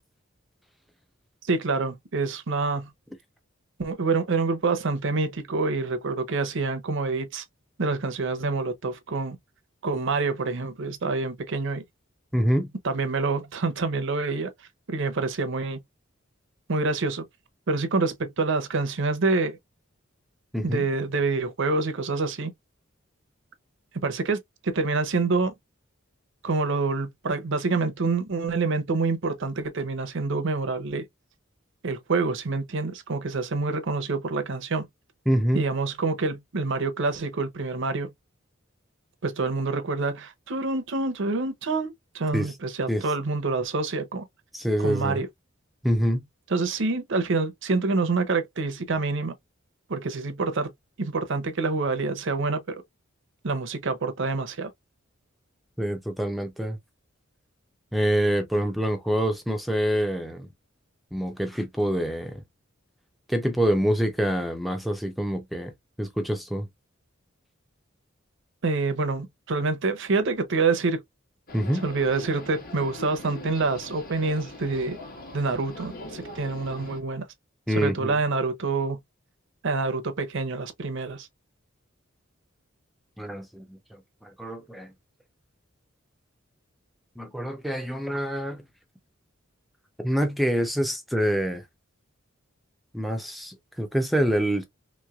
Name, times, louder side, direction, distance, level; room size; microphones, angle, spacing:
voice 1, 1.4-2.9 3.8-7.4 7.8-9.4 9.8-11.8 12.8-14.5 14.9-15.8 16.7-17.2 17.7-19.6 20.6-22.5 23.9-25.5 26.4-31.1 31.8-34.9 35.5-38.1 39.2-44.2 44.8-45.3 46.5-49.3 49.9-50.7 51.0-52.8 53.4-54.7 68.6-71.0 71.8-75.0 75.3-77.2 77.7-79.0 79.6-81.3, right 3 dB, 65° right, 0.7 m, -27 dB
voice 2, 12.3-12.7 20.5-20.9 35.3-35.7 42.3-42.5 42.9-43.0 44.5-45.2 45.8-46.2 55.8-56.8 57.9-60.5 61.1-62.4 63.3-65.7 66.0-66.7 71.5-71.8 77.7-78.2 83.2-83.8 84.2-84.9 87.2-88.6 90.0-91.6 92.9-94.6, equal, ahead, 0.5 m, -26 dB
sound 1, 71.5-77.0, left 2 dB, 45° left, 1.1 m, -41 dB
3.1 x 3.1 x 2.3 m
head